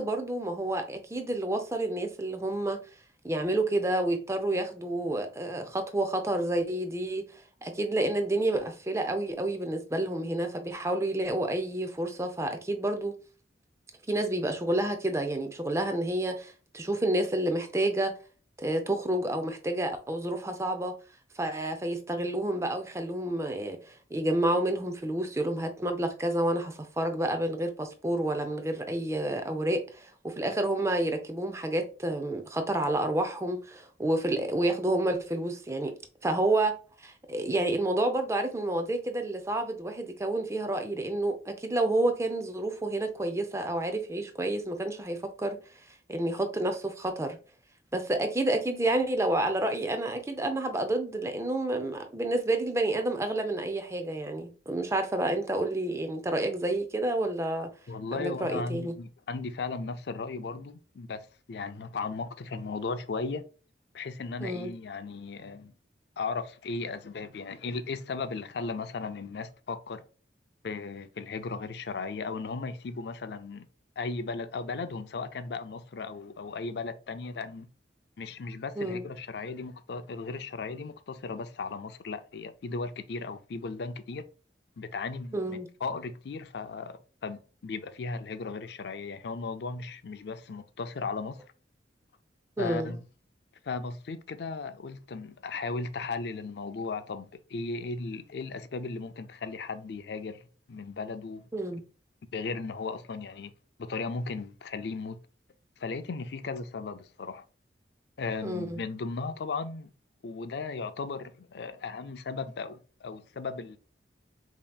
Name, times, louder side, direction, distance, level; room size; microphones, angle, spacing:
voice 1, 0.0-2.8 3.2-13.1 14.1-18.1 18.6-20.9 21.4-36.0 36.2-45.6 46.1-47.4 47.9-57.7 58.1-58.9 64.4-64.7 78.8-79.0 85.3-85.7 92.6-93.0 101.5-101.8 108.4-108.8, right 1 dB, 15° right, 0.5 m, -29 dB
voice 2, 57.9-63.4 63.9-65.7 66.2-70.0 70.6-73.7 74.0-77.7 78.2-84.2 84.8-91.4 92.6-93.0 93.6-101.5 102.3-103.5 103.8-105.2 105.8-107.4 108.2-109.9 110.2-113.8, left 4 dB, 60° left, 0.4 m, -36 dB
5.3 x 2.8 x 2.3 m
head